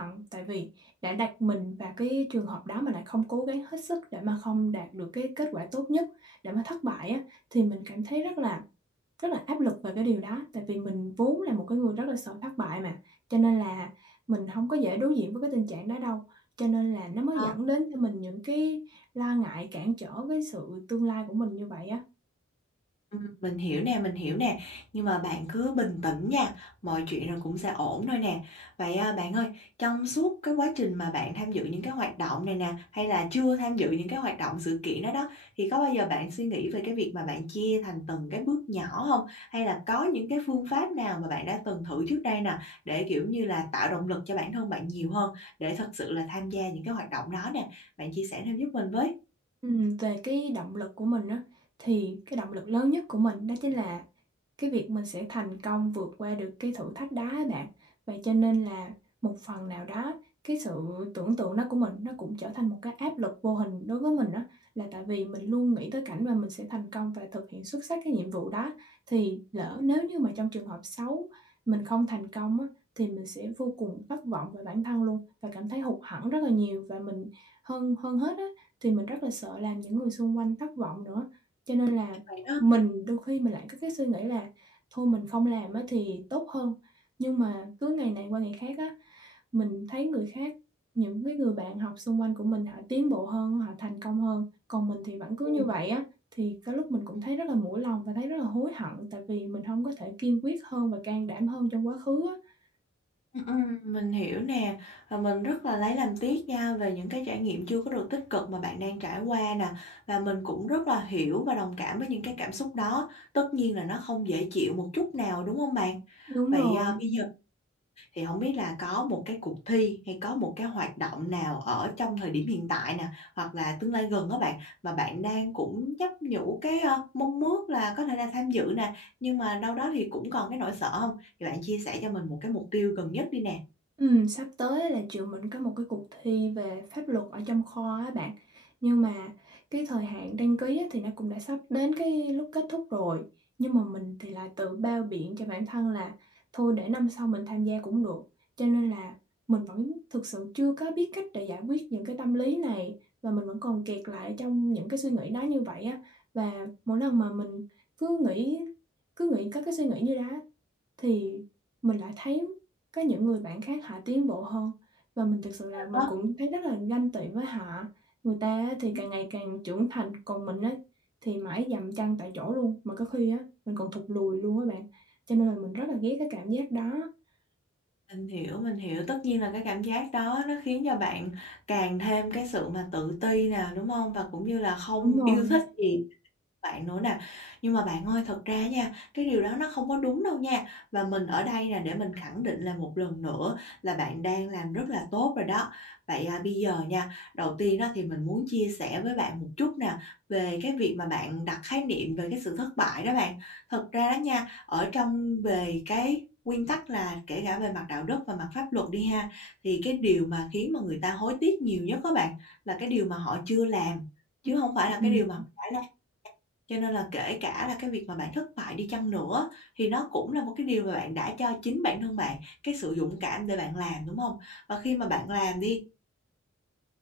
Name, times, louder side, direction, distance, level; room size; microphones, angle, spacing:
voice 1, 0.0-8.6 9.2-13.0 13.3-16.2 16.6-22.0 49.6-51.4 51.8-54.0 54.6-57.7 58.1-58.9 59.2-60.2 60.4-64.4 64.8-71.4 71.7-72.7 73.0-78.5 78.8-81.3 81.7-82.2 82.6-86.7 87.2-90.5 91.0-96.0 96.4-102.4 116.3-117.0 134.0-143.2 143.6-146.1 146.5-148.2 148.6-149.1 149.5-152.9 153.2-157.6 158.0-158.7 159.2-160.4 161.0-161.4 161.8-162.5 162.9-164.7 165.2-167.9 168.2-170.8 171.2-175.0 175.3-177.1 185.0-185.6 215.0-215.2, right 2 dB, 20° right, 0.5 m, -30 dB
voice 2, 23.1-49.1 82.3-82.6 95.4-95.6 97.1-97.2 103.3-117.2 118.2-131.1 131.4-133.6 165.7-166.1 168.9-169.0 178.1-186.0 186.6-214.0 214.4-215.8 216.7-225.8, left 2 dB, 35° left, 0.9 m, -30 dB
3.0 x 2.3 x 2.3 m
head